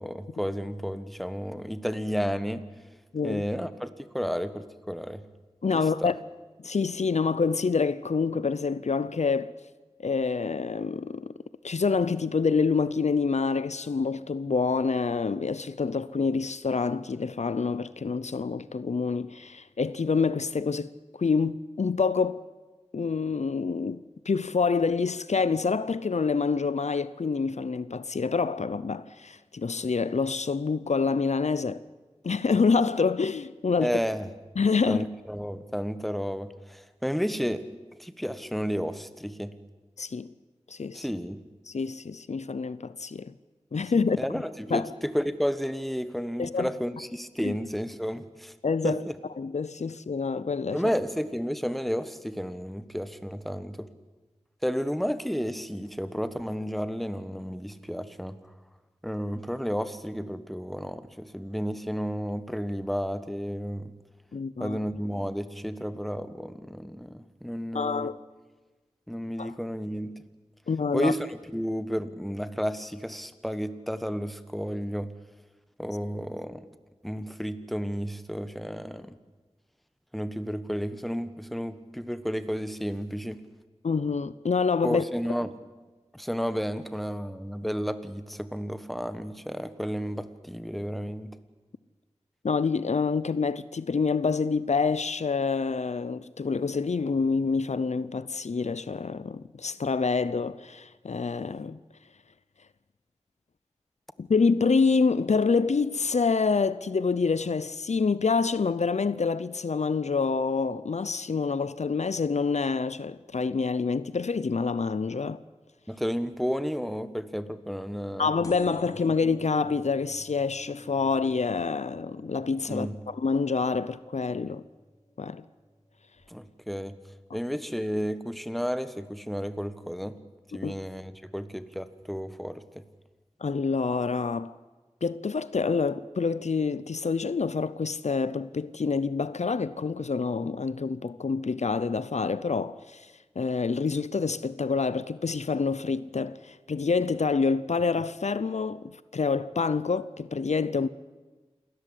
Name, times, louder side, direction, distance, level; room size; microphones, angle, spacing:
voice 1, 0.0-2.6 3.2-5.2 5.7-6.1 33.8-34.3 34.9-37.6 38.0-39.5 40.9-41.4 44.2-48.5 48.8-49.0 50.7-53.9 54.6-58.4 59.0-63.9 64.6-68.1 69.1-70.1 70.9-75.1 75.8-76.6 77.0-79.1 80.1-83.4 84.8-85.5 86.1-91.3 115.9-118.3 122.7-123.0 126.3-127.0 127.3-130.2 130.5-132.6, equal, ahead, 1.3 m, -32 dB
voice 2, 5.6-6.1 6.6-9.5 10.0-11.3 11.6-20.9 21.2-22.4 22.9-24.0 24.3-31.8 32.2-34.0 34.6-35.0 40.0-40.3 40.7-41.1 41.7-43.3 43.7-44.2 44.7-44.9 46.4-46.7 47.4-47.5 48.6-49.0 49.4-50.8 64.3-64.8 67.7-68.2 69.4-69.5 70.7-71.1 83.8-85.0 92.4-101.8 104.2-115.4 118.2-124.6 125.2-125.5 127.3-127.4 130.5-130.7 133.4-134.5 135.0-143.1 143.4-150.9, left 4 dB, 80° left, 0.7 m, -27 dB
sound 1, 118.4-125.7 126.2-126.6 127.5-127.6 127.8-127.9 128.1-128.2, left 1 dB, 30° left, 4.1 m, -46 dB
28.0 x 13.5 x 9.9 m
wide cardioid pair, 65°, 12 cm